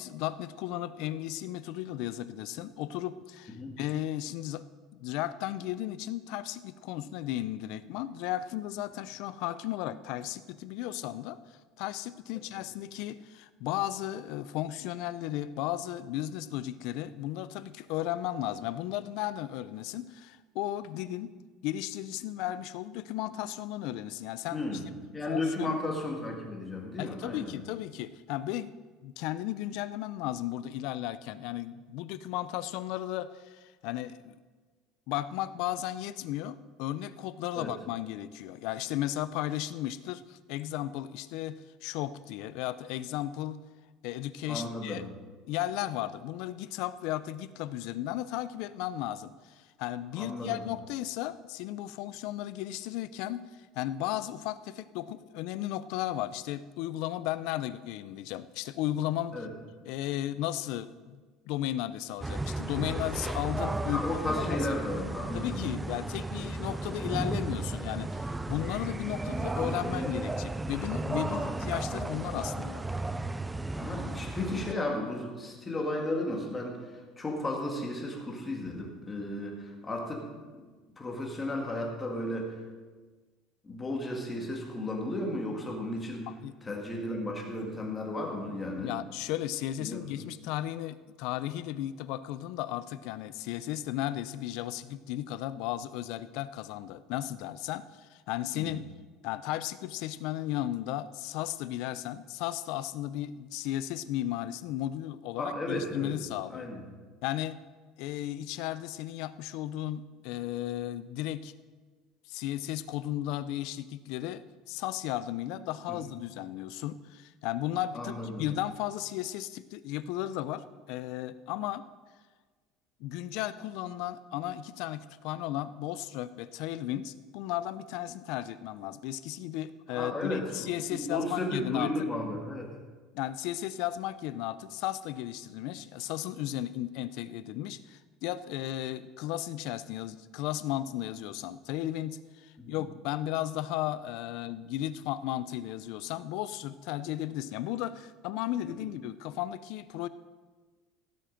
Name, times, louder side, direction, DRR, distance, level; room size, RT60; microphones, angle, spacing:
voice 1, 0.0-4.6 4.9-11.4 11.8-21.3 21.6-24.6 25.3-25.7 27.0-28.7 29.0-34.4 35.1-43.6 44.0-45.1 45.5-53.4 53.7-59.4 59.8-64.0 64.5-64.6 65.3-72.8 86.4-86.5 88.8-98.8 99.2-106.7 107.2-107.6 108.0-111.5 112.3-118.1 118.4-121.8 123.0-131.9 133.1-150.1, left 13 dB, 60° left, 15 dB, 0.5 m, -35 dB
voice 2, 24.5-24.9 25.1-27.6 37.6-37.7 44.5-45.1 50.1-50.6 59.3-59.5 63.9-65.7 71.3-71.7 73.7-80.3 80.5-80.6 81.0-82.6 83.6-86.3 86.6-89.0 89.8-90.3 98.5-98.8 105.4-106.2 106.5-106.8 115.9-116.1 117.9-118.5 129.9-132.8 142.6-142.7 148.6-148.8, left 1 dB, 15° left, 1 dB, 1.8 m, -34 dB
sound 1, 62.2-74.7, right 2 dB, 5° right, 0.3 m, -34 dB
16.5 x 7.7 x 5.1 m, 1.4 s
cardioid pair, 175°, 0 cm